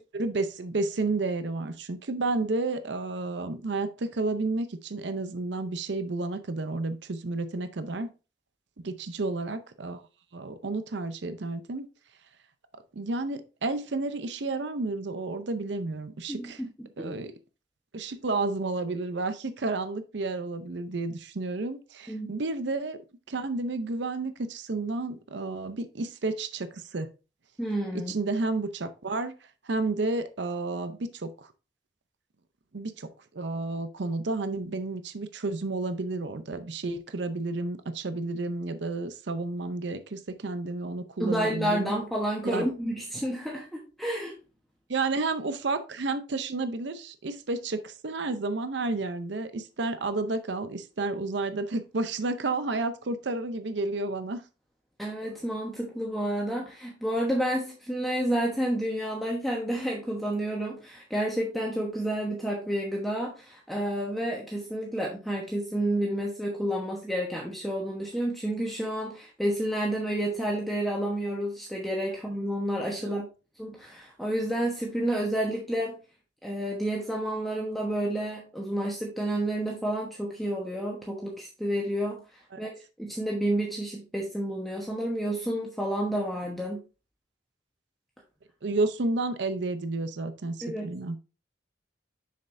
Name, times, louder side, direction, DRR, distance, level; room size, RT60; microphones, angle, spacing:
voice 1, 0.1-8.1 8.8-10.0 10.3-11.9 12.9-16.6 17.0-17.3 17.9-23.0 23.3-27.1 28.1-29.3 29.6-31.5 32.7-41.9 42.4-42.7 44.9-54.4 73.0-73.3 82.5-82.7 88.6-91.2, right 3 dB, 65° right, 11 dB, 0.6 m, -31 dB
voice 2, 16.3-17.1 22.1-22.3 27.6-28.1 41.2-44.4 55.0-73.2 73.6-76.0 76.4-82.2 82.6-82.7 83.0-86.8 90.6-90.9, right 1 dB, ahead, -2 dB, 1.1 m, -30 dB
6.6 x 6.5 x 2.6 m, 0.32 s
head